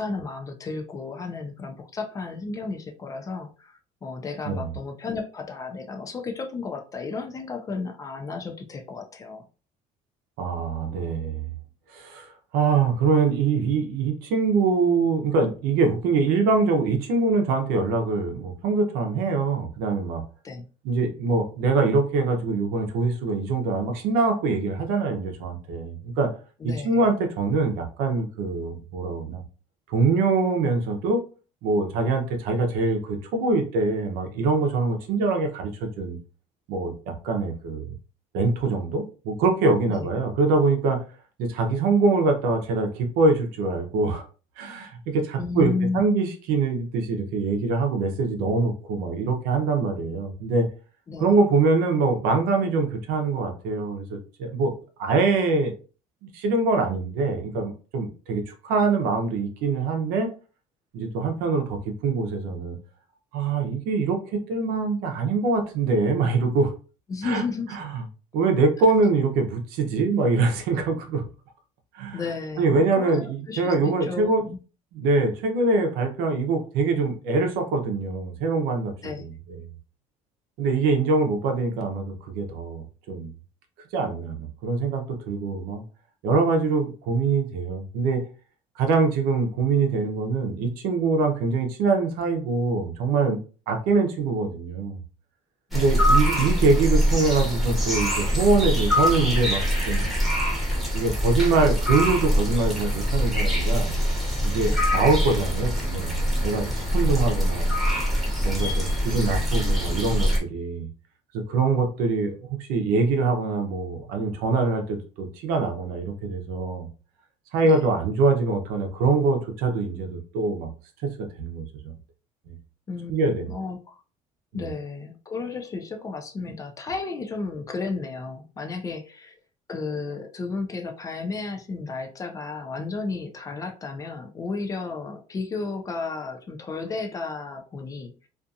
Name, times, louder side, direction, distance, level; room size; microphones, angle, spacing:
voice 1, 0.0-9.5 20.4-20.6 26.6-27.1 39.9-40.1 45.4-46.1 51.1-51.3 67.1-67.8 72.1-74.6 79.0-79.3 95.7-96.0 104.6-104.9 107.0-107.4 117.6-117.9 122.9-124.0 124.5-129.4 129.7-138.3, left 4 dB, 20° left, 0.3 m, -33 dB
voice 2, 10.4-11.5 11.9-20.2 20.8-26.3 26.6-29.4 29.9-31.2 31.6-36.2 36.7-37.9 38.3-41.0 41.4-44.3 44.6-50.7 51.2-54.7 55.0-55.7 56.2-60.3 60.9-62.8 63.3-66.7 67.2-67.4 67.8-68.0 68.3-71.2 71.9-72.2 72.6-74.4 74.9-79.6 80.6-83.3 83.9-85.8 86.2-88.2 88.8-93.4 93.7-95.0 95.7-100.1 100.9-104.0 104.4-107.7 108.4-110.9 111.3-116.9 117.5-120.7 121.0-121.9 122.5-122.6 123.1-123.5 124.5-124.7, right 3 dB, 90° right, 0.7 m, -24 dB
sound 1, 95.7-110.4, equal, ahead, 0.8 m, -23 dB
2.5 x 2.3 x 2.6 m
cardioid pair, 145°, 15 cm